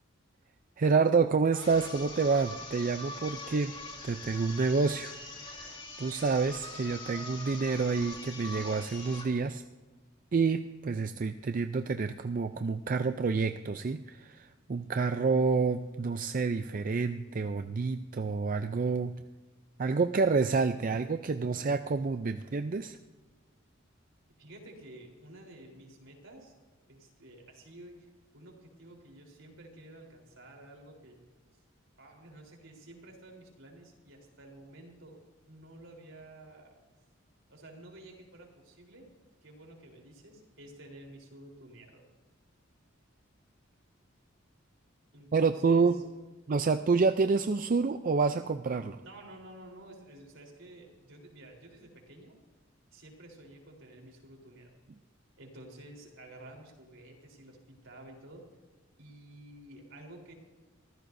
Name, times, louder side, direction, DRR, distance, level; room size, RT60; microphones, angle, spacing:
voice 1, 0.8-3.7 4.0-5.1 5.4-9.6 10.3-19.1 19.8-23.0 45.3-46.0 46.5-49.0, right 4 dB, 45° right, 8 dB, 0.4 m, -28 dB
sound 1, 1.5-9.4, left 2 dB, 25° left, 2.8 m, -43 dB
voice 2, 24.4-26.5 26.9-28.1 28.3-31.2 32.0-35.2 35.5-36.7 37.5-39.1 39.4-42.0 45.1-46.0 49.0-52.4 52.9-54.7 55.4-58.4 59.0-60.3, right 1 dB, 70° right, 1 dB, 3.9 m, -51 dB
24.0 x 15.0 x 2.7 m, 1.3 s
head